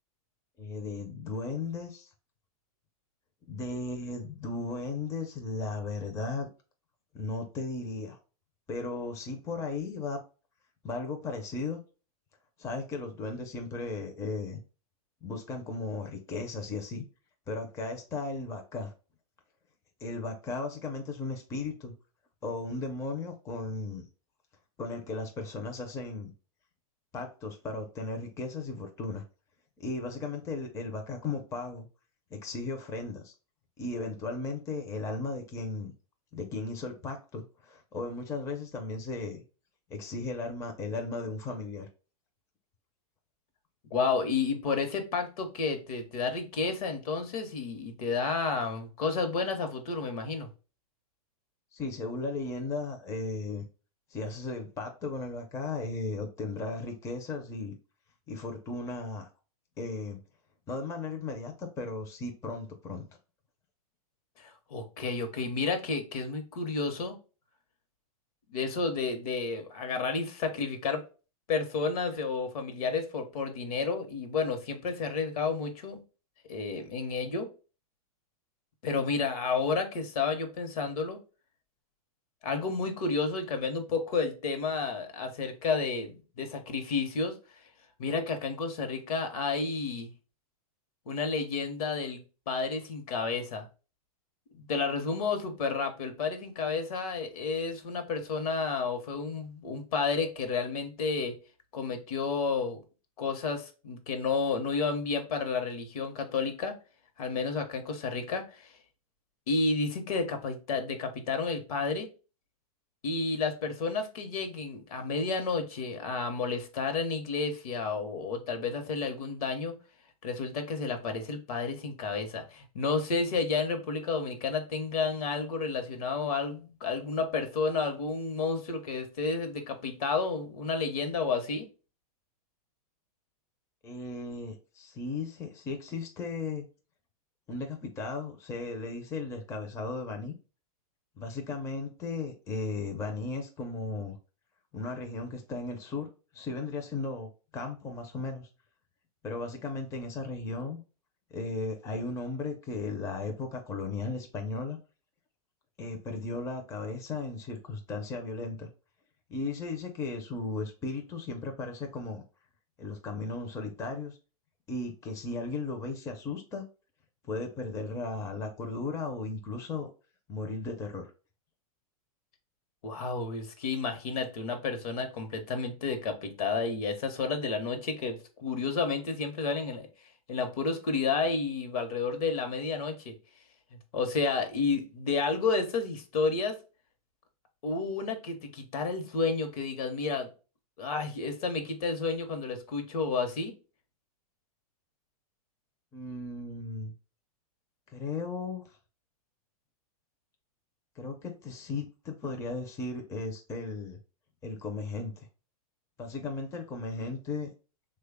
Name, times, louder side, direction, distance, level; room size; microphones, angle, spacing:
voice 1, 0.6-2.1 3.5-6.5 7.1-8.2 8.7-10.2 10.8-11.8 12.6-14.6 15.2-17.0 17.5-18.9 20.0-21.9 22.4-24.1 24.8-26.3 27.1-29.2 29.8-31.9 32.3-33.3 33.8-35.9 36.3-39.4 39.9-41.9 51.7-53.6 54.1-57.7 58.3-59.3 59.8-60.2 60.7-63.0 133.8-136.6 137.5-140.3 141.2-144.2 144.7-146.1 146.3-147.3 147.5-148.5 149.2-150.8 151.3-154.8 155.8-158.7 159.3-162.2 162.8-164.2 164.7-166.6 167.3-169.9 170.3-171.1 195.9-196.9 197.9-198.7 201.0-204.0 204.4-205.3 206.0-207.5, left 3 dB, 15° left, 0.4 m, -36 dB
voice 2, 43.9-50.5 64.4-67.2 68.5-71.0 71.5-76.0 76.5-77.5 78.8-81.2 82.4-87.3 88.0-90.1 91.1-93.7 94.5-101.3 101.7-102.8 103.2-106.8 107.2-108.7 109.5-112.1 113.0-119.7 120.2-131.7 172.8-179.9 180.3-183.1 183.9-186.6 187.6-190.3 190.8-193.5, left 4 dB, 70° left, 0.8 m, -31 dB
3.2 x 2.2 x 3.4 m
hypercardioid pair, 130°, 19 cm